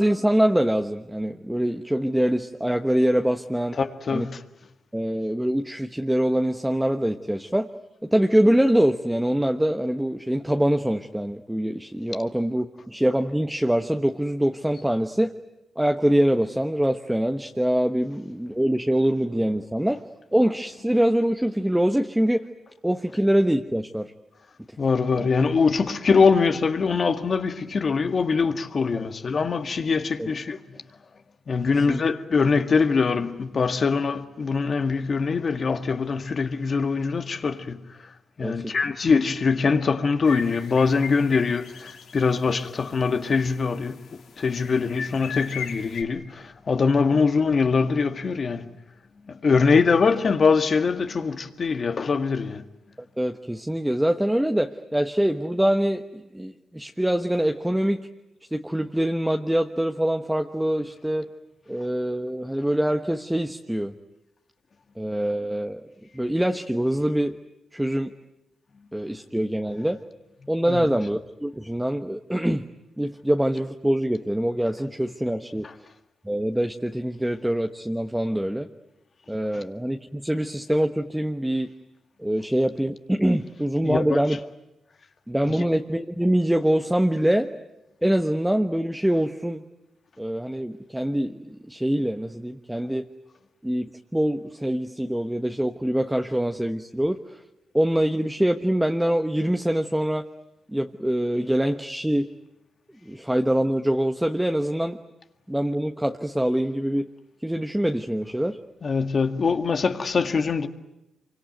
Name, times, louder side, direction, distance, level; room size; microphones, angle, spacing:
voice 1, 0.0-3.8 4.1-4.3 4.9-7.7 8.1-15.3 15.8-20.0 20.3-22.5 22.8-24.1 25.2-25.3 30.2-30.3 31.9-32.0 38.4-38.7 53.0-58.1 58.5-61.3 61.7-63.9 65.0-65.9 66.1-67.4 67.7-68.1 68.9-70.0 70.5-72.6 73.0-75.7 76.2-78.7 79.3-81.7 82.2-84.4 85.3-87.5 88.0-89.6 90.2-93.0 93.6-97.4 97.7-100.2 100.7-102.3 103.0-105.0 105.5-107.1 107.4-108.6, right 1 dB, 5° right, 1.2 m, -24 dB
voice 2, 3.7-4.4 24.8-30.8 31.5-37.8 38.4-44.0 44.4-48.7 49.3-52.6 70.6-70.9 79.5-79.6 83.8-84.2 85.4-85.6 108.8-110.7, left 5 dB, 50° left, 1.9 m, -23 dB
sound 1, 40.2-42.2 42.5-42.6 43.1-43.9 44.5-46.0, left 6 dB, 70° left, 2.2 m, -37 dB
25.5 x 24.0 x 9.3 m
cardioid pair, 60°, 0 cm